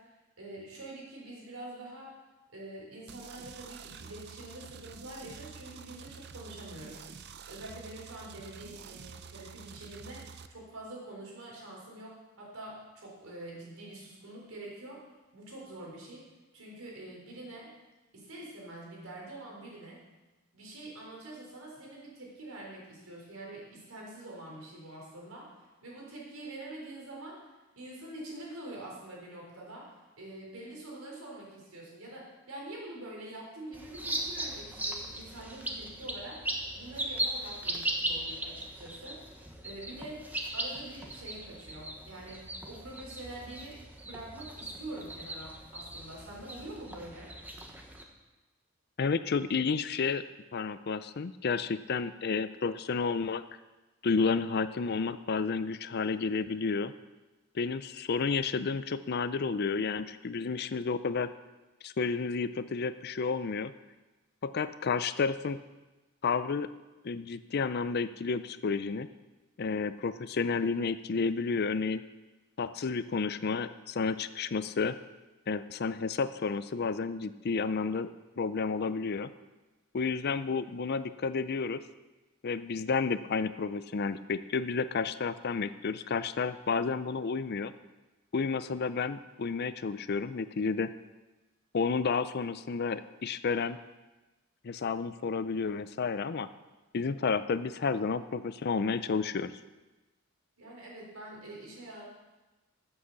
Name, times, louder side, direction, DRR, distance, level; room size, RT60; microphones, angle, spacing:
voice 1, 0.0-2.1 2.5-7.0 7.5-15.0 15.3-16.3 16.5-17.7 18.1-20.0 20.5-25.5 25.8-27.5 27.8-36.4 36.7-40.2 40.5-43.8 44.0-47.3 100.6-102.0, right 1 dB, 80° right, -2 dB, 4.0 m, -45 dB
sound 1, 3.1-10.5, right 6 dB, 50° right, 0.6 m, -48 dB
sound 2, 33.7-48.0, right 1 dB, 10° right, 1.0 m, -38 dB
voice 2, 49.0-50.2 50.5-53.4 54.0-56.9 57.5-61.3 61.8-63.7 64.4-65.6 66.2-66.7 67.0-69.1 69.6-72.0 72.6-75.0 75.5-78.1 78.4-79.3 79.9-81.8 82.4-87.7 88.3-90.9 91.7-93.8 94.6-96.5 96.9-99.5, left 5 dB, 50° left, 13 dB, 0.5 m, -31 dB
10.0 x 7.8 x 7.1 m, 1.1 s
head